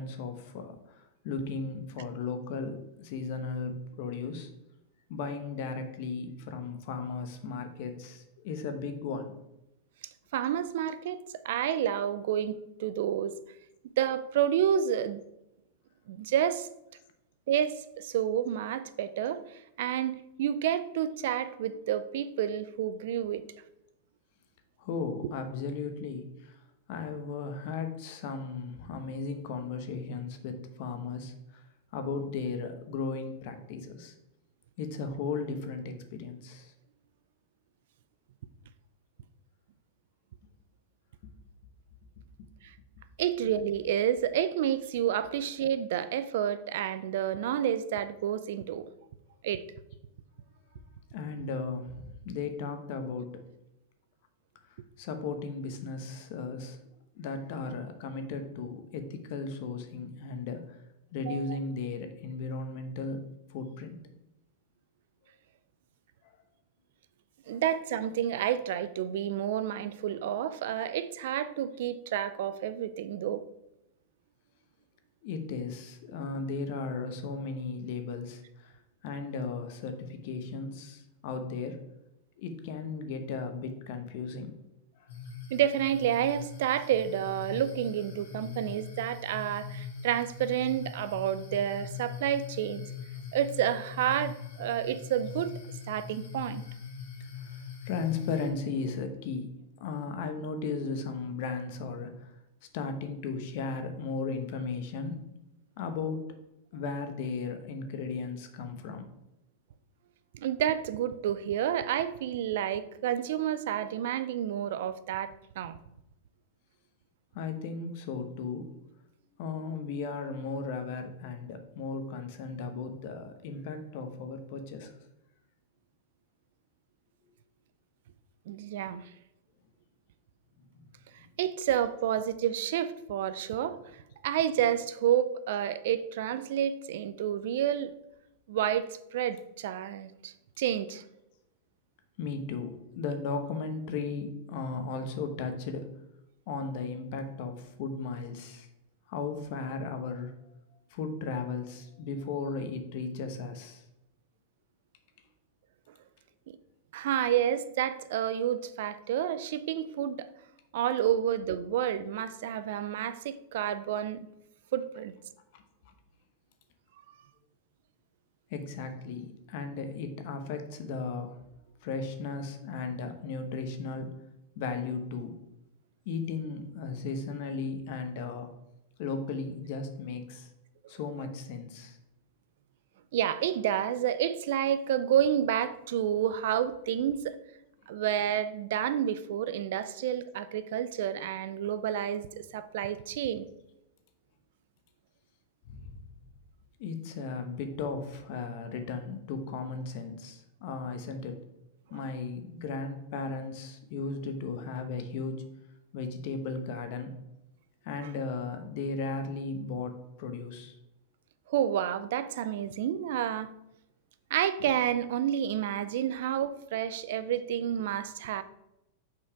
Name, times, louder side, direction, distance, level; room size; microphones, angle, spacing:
voice 1, 0.0-4.5 5.1-9.3 24.8-26.6 26.9-31.6 31.9-34.1 34.8-36.7 51.1-53.3 55.0-56.8 57.1-60.6 61.1-63.2 63.5-64.1 67.5-67.7 75.2-78.7 79.0-81.8 82.4-84.5 88.0-88.6 97.3-97.6 97.8-99.5 99.8-102.3 102.7-105.2 105.8-106.3 106.7-109.1 117.3-118.7 119.4-124.9 130.7-130.8 131.2-131.3 131.7-131.8 142.2-145.9 146.5-148.7 149.1-150.3 150.9-153.8 160.8-161.2 164.9-165.0 165.5-165.9 168.5-171.4 171.8-174.1 174.6-175.3 176.1-178.5 179.0-180.5 180.9-182.0 195.7-195.9 196.8-201.4 201.9-205.4 205.9-207.1 207.8-210.7, left 4 dB, 60° left, 1.0 m, -36 dB
voice 2, 10.3-13.4 14.0-15.2 16.1-16.7 17.5-19.4 19.8-23.4 43.2-48.9 49.4-49.7 61.2-61.6 67.5-73.4 85.5-92.9 93.3-95.5 95.9-96.6 110.3-115.8 128.5-129.0 131.4-133.8 134.2-137.9 138.5-141.0 156.9-160.3 160.7-164.2 164.7-165.1 183.1-187.3 187.9-193.5 211.5-213.5 214.3-218.4, right 10 dB, 70° right, 0.5 m, -29 dB
sound 1, 85.1-98.5, left 6 dB, 85° left, 2.2 m, -42 dB
5.9 x 4.6 x 4.7 m
supercardioid pair, 135°, 0 cm